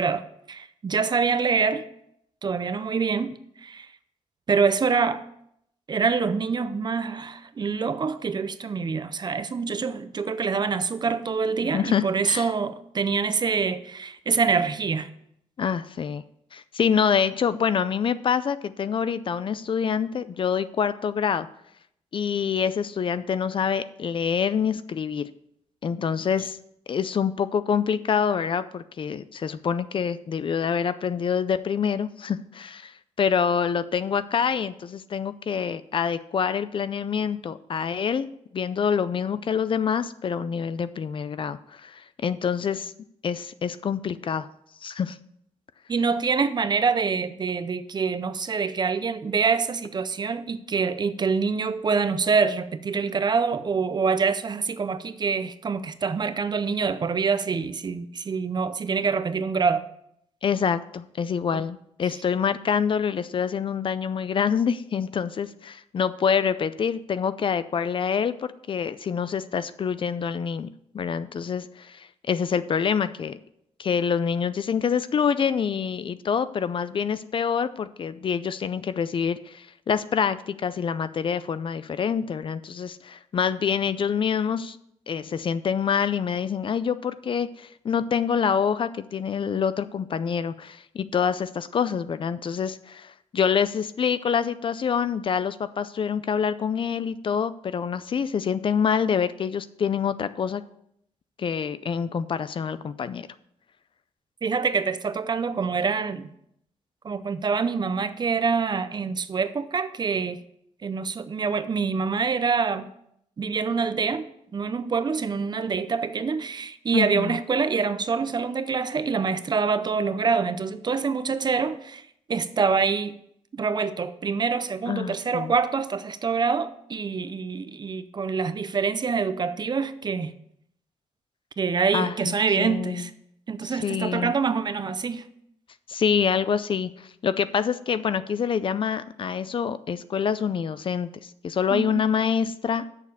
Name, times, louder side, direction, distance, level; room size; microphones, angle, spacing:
voice 1, 0.0-1.8 2.4-3.9 4.5-5.2 5.9-15.1 45.9-59.8 61.5-61.6 104.4-106.3 107.0-110.4 110.8-112.9 113.4-114.3 114.5-122.0 122.3-123.2 123.5-130.3 131.6-133.1 133.5-135.2 141.7-142.1, right 5 dB, 40° right, 0.6 m, -25 dB
voice 2, 11.7-12.5 15.6-16.2 16.5-21.5 22.1-25.3 25.8-26.6 26.9-32.9 33.2-42.9 43.2-44.5 44.8-45.2 60.4-70.7 70.9-73.4 73.8-84.8 85.1-100.6 101.4-103.3 116.9-117.4 124.9-125.5 131.9-133.1 133.7-134.3 135.9-142.9, left 7 dB, 45° left, 0.5 m, -26 dB
7.3 x 6.7 x 6.8 m
cardioid pair, 110°, 12 cm